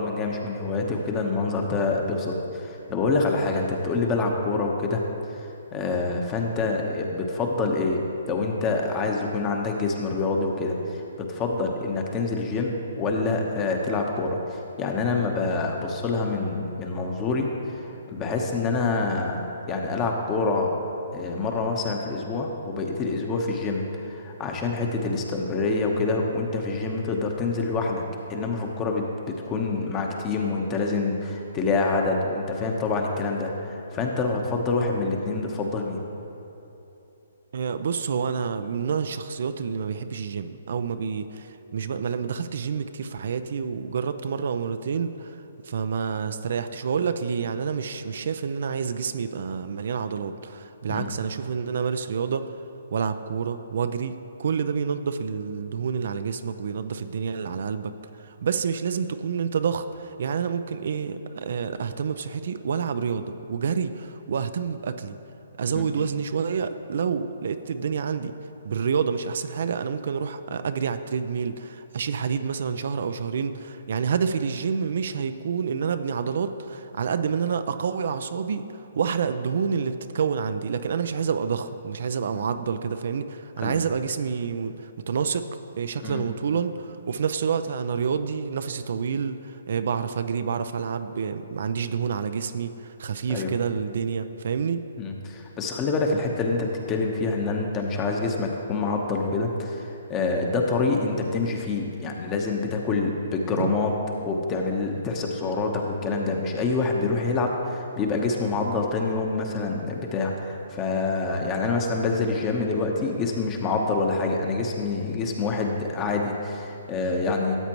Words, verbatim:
إن هي مش من هواياتي وكده، المنظر ده بيبسطني. طب أقول لك على حاجة، أنت بتقول لي بلعب كورة وكده، آه، فأنت بتفضل إيه؟ لو أنت عايز يكون عندك جسم رياضي وكده، بتفضل إنك تنزل الجيم ولا آه، تلعب كورة؟ يعني أنا لما ببص لها من من منظوري، بحس إن أنا يعني ألعب كورة آه، مرة مثلا في الأسبوع، وبقية الأسبوع في الجيم، عشان حتة الاستمرارية وكده. وانت في الجيم تقدر تنزل لوحدك، انما في الكورة بت- بتكون معاك تيم، وانت لازم تلاقي عدد، وانت فاهم طبعا الكلام ده. فانت لو هتفضل واحد من الاتنين بتفضل مين؟ آه، بص، هو انا من نوع الشخصيات اللي ما بيحبش الجيم او ما بي مش بقى، ما لما دخلت الجيم كتير في حياتي وجربت مره او مرتين فما استريحتش. واقول لك ليه، يعني انا مش مش شايف ان انا عايز جسمي يبقى مليان عضلات. بالعكس، انا اشوف ان انا امارس رياضه والعب كوره واجري، كل ده بينظف الدهون اللي على جسمك وبينظف الدنيا اللي على قلبك. بس مش لازم تكون انت ضخم. يعني انا ممكن ايه، آه، اهتم بصحتي والعب رياضه وجري، واهتم باكلي، ازود وزني شويه. لو لقيت الدنيا عندي بالرياضه مش احسن حاجه، انا ممكن اروح اجري على التريد ميل، اشيل حديد مثلا شهر او شهرين. يعني هدفي للجيم مش هيكون ان انا ابني عضلات، على قد ما ان انا اقوي اعصابي واحرق الدهون اللي بتتكون عندي. لكن انا مش عايز ابقى ضخم ومش عايز ابقى معضل كده، فاهمني؟ انا عايز ابقى جسمي متناسق، آه، شكلا مم. وطولا. وفي نفس الوقت انا رياضي، نفسي طويل، آه، بعرف اجري، بعرف العب، آه، ما عنديش دهون على جسمي، خفيف كده ايوه. الدنيا، فاهمني؟ مم. بس خلي بالك الحته اللي انت بتتكلم فيها، ان انت مش عايز جسمك يكون معضل وكده، آه، ده طريق انت بتمشي فيه. يعني لازم بتاكل بالجرامات، وبتعمل بتحسب سعراتك والكلام ده. مش اي واحد بيروح يلعب بيبقى جسمه معضل تاني يوم مثلا بتاع. ف يعني انا مثلا بنزل الجيم دلوقتي، جسمي مش معضل ولا حاجه، انا جسمي جسم واحد عادي. آه، يعني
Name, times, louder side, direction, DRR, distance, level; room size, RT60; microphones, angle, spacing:
voice 1, 0.0-5.0 5.4-8.0 8.3-17.5 17.8-20.7 21.1-28.0 28.3-29.1 29.5-36.0 50.9-51.1 65.7-65.9 83.6-83.8 86.0-86.2 93.3-93.5 95.0-103.9 104.2-117.6, left 3 dB, 20° left, 2 dB, 1.0 m, -26 dB
voice 2, 37.5-45.4 45.6-52.5 52.9-54.1 54.4-57.9 58.2-65.2 65.6-68.3 68.6-85.4 85.8-94.8 103.6-103.7, right 6 dB, 65° right, 10 dB, 0.4 m, -28 dB
13.5 x 8.2 x 3.0 m, 3.0 s
hypercardioid pair, 145°, 0 cm